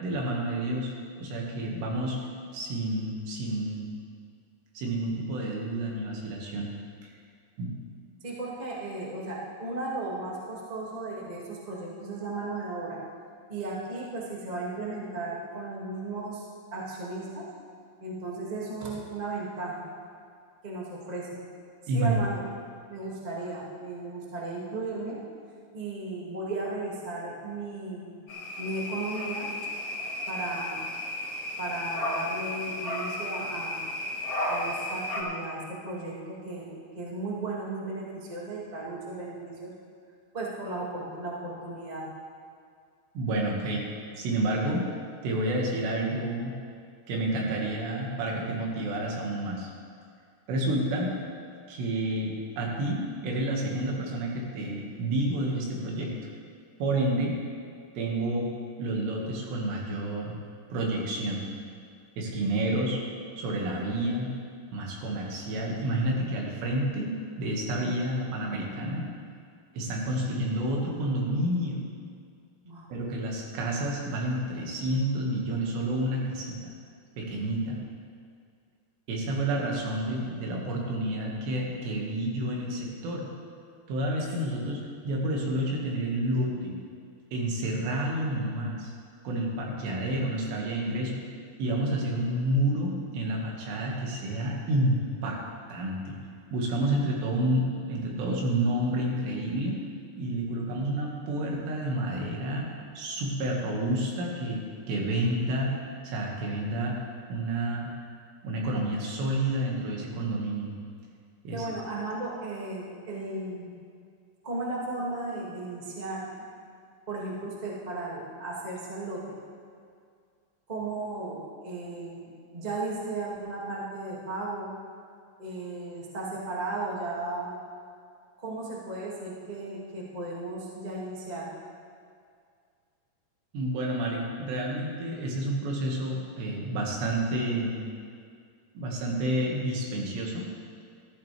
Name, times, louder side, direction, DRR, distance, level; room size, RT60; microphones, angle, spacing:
voice 1, 0.0-0.9 1.2-2.2 2.5-3.9 4.8-6.7 7.0-7.1 7.6-7.7 21.9-22.2 43.2-43.9 44.2-44.9 45.2-46.5 47.1-49.7 50.5-51.2 51.7-56.1 56.8-57.4 58.0-58.5 58.8-60.4 60.7-61.5 62.2-63.0 63.4-64.3 64.7-69.1 69.7-71.9 72.9-76.7 77.2-77.8 79.1-83.3 83.9-86.8 87.3-88.9 89.2-91.2 91.6-95.4 95.7-96.2 96.5-99.8 100.2-102.7 103.0-105.7 106.0-107.0 107.3-107.9 108.4-110.8 111.5-111.6 133.5-137.8 138.8-140.5, right 1 dB, 85° right, -2 dB, 4.0 m, -29 dB
voice 2, 8.2-13.0 13.5-17.4 18.0-19.9 20.6-21.4 21.9-22.4 22.9-25.2 25.7-28.2 28.6-29.5 30.3-30.9 31.6-33.8 34.5-36.1 36.4-39.7 40.3-42.1 72.6-72.9 84.4-84.5 111.5-113.7 114.4-116.5 117.1-119.4 120.7-124.7 125.4-127.6 128.4-131.5, right 2 dB, 35° right, -5 dB, 0.6 m, -35 dB
sound 1, 28.3-35.2, left 1 dB, 65° left, 0.8 m, -33 dB
14.0 x 14.0 x 3.4 m, 2.2 s
omnidirectional pair, 4.8 m